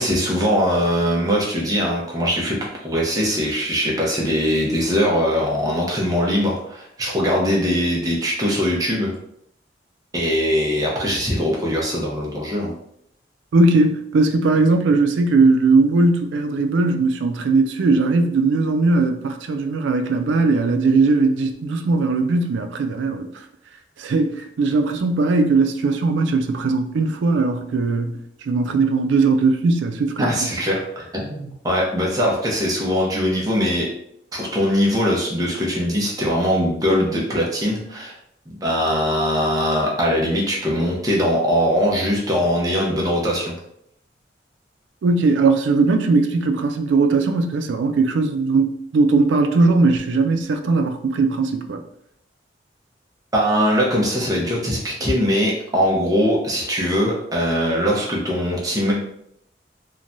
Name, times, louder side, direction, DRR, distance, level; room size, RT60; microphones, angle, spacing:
voice 1, 0.0-2.6 2.8-9.1 10.1-12.7 30.2-33.9 34.3-38.1 38.6-43.5 53.3-58.9, equal, 20° right, -3 dB, 0.7 m, -21 dB
voice 2, 13.5-23.3 24.0-28.2 28.5-30.5 45.0-51.8, right 3 dB, 80° right, 7 dB, 0.3 m, -19 dB
3.1 x 2.2 x 2.6 m, 0.71 s
head